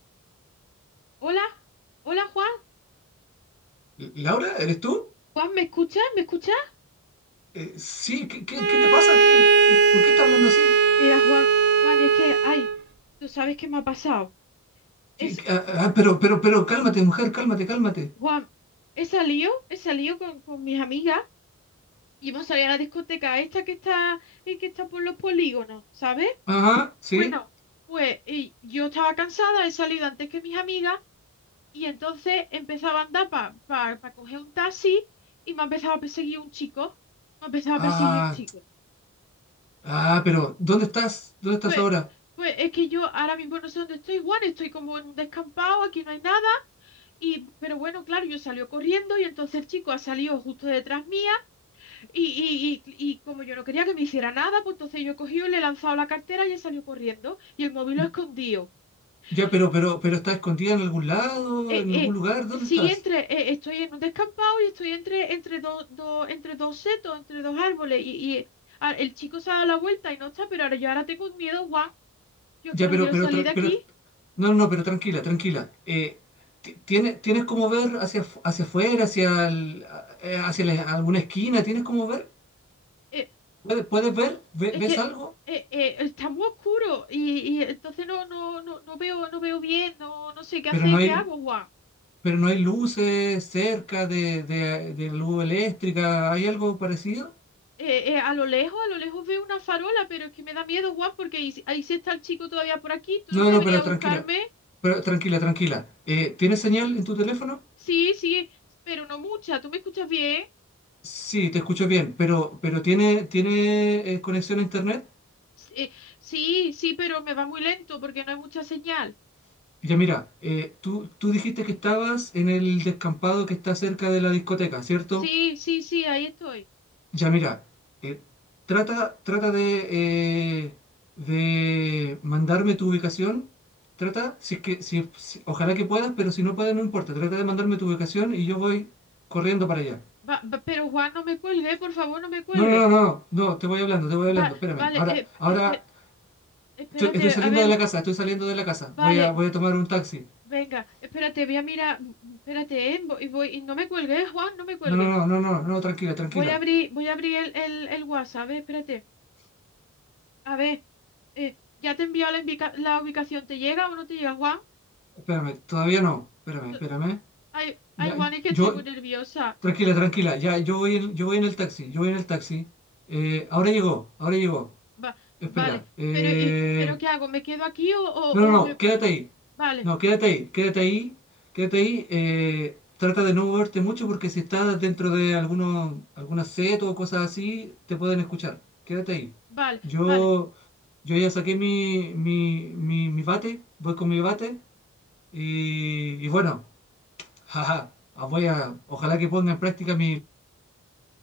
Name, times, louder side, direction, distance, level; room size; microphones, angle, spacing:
voice 1, 1.2-1.6 2.0-2.6 5.4-6.7 11.0-12.7 13.2-14.3 15.2-15.4 18.2-18.5 19.0-21.3 22.2-26.3 27.2-27.4 27.9-31.0 31.7-35.1 35.5-36.9 37.4-38.5 41.7-41.8 42.4-51.4 51.8-58.7 59.2-59.4 61.7-62.1 62.5-68.4 68.8-71.9 72.6-73.8 83.1-83.3 84.7-85.0 85.5-91.7 97.8-104.5 107.9-108.5 108.9-110.5 115.6-119.1 125.2-126.6 140.2-142.8 144.3-144.5 144.8-145.8 146.8-147.7 149.0-149.3 150.5-150.8 151.1-155.1 156.3-159.0 160.5-160.8 161.4-161.5 161.8-164.6 166.7-166.8 167.5-169.5 175.0-175.1 175.5-175.8 176.1-178.7 179.6-179.9 189.5-189.8 190.1-190.3, left 6 dB, 65° left, 0.4 m, -27 dB
voice 2, 4.0-5.1 7.5-10.7 15.2-18.1 26.5-27.3 37.8-38.4 39.8-42.0 58.0-58.1 59.3-62.9 72.7-73.7 74.4-76.1 76.6-82.3 83.6-85.3 90.7-91.2 92.2-97.3 103.3-104.2 104.8-107.6 111.0-115.0 119.8-125.3 127.1-127.6 128.0-128.2 128.7-130.7 131.2-133.4 134.0-138.9 139.3-140.0 142.5-145.8 147.0-150.2 154.9-156.5 165.3-167.2 168.0-168.8 169.6-172.6 173.1-174.7 175.4-176.9 178.3-179.3 179.8-181.1 181.5-188.6 188.9-189.3 189.8-190.5 191.0-194.6 195.3-196.6 197.5-197.9 198.2-200.2, left 1 dB, 30° left, 1.7 m, -24 dB
Bowed string instrument, 8.6-12.8, right 5 dB, 50° right, 0.4 m, -17 dB
4.7 x 2.7 x 3.2 m
head